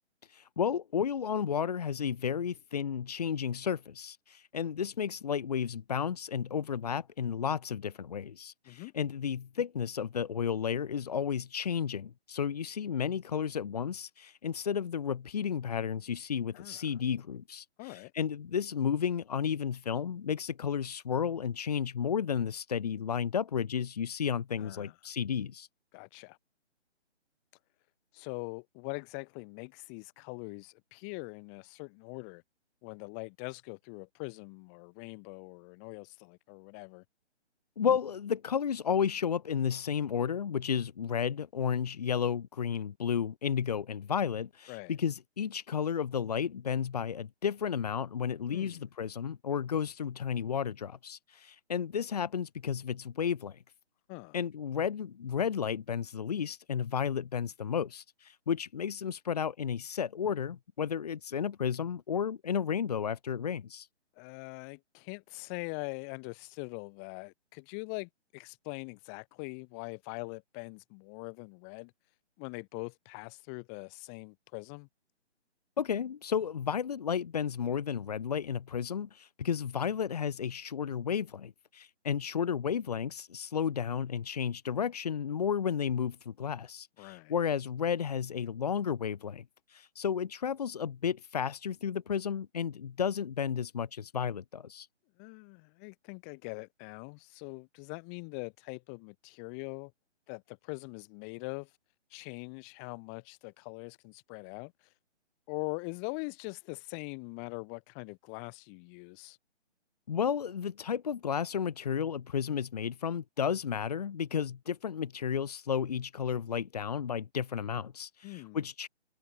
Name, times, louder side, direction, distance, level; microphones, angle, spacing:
voice 1, 0.3-25.7 37.8-53.6 54.3-63.9 75.8-94.9 110.1-118.9, left 7 dB, 35° left, 3.9 m, -32 dB
voice 2, 17.8-18.1 24.6-24.9 25.9-26.4 28.1-32.4 32.8-37.0 44.7-45.0 48.5-48.9 54.1-54.4 64.2-71.9 72.4-74.9 87.0-87.3 95.2-99.9 100.3-101.7 102.1-104.9 105.5-109.4 118.2-118.6, left 40 dB or more, 15° left, 6.1 m, -42 dB
hypercardioid pair, 175°, 35 cm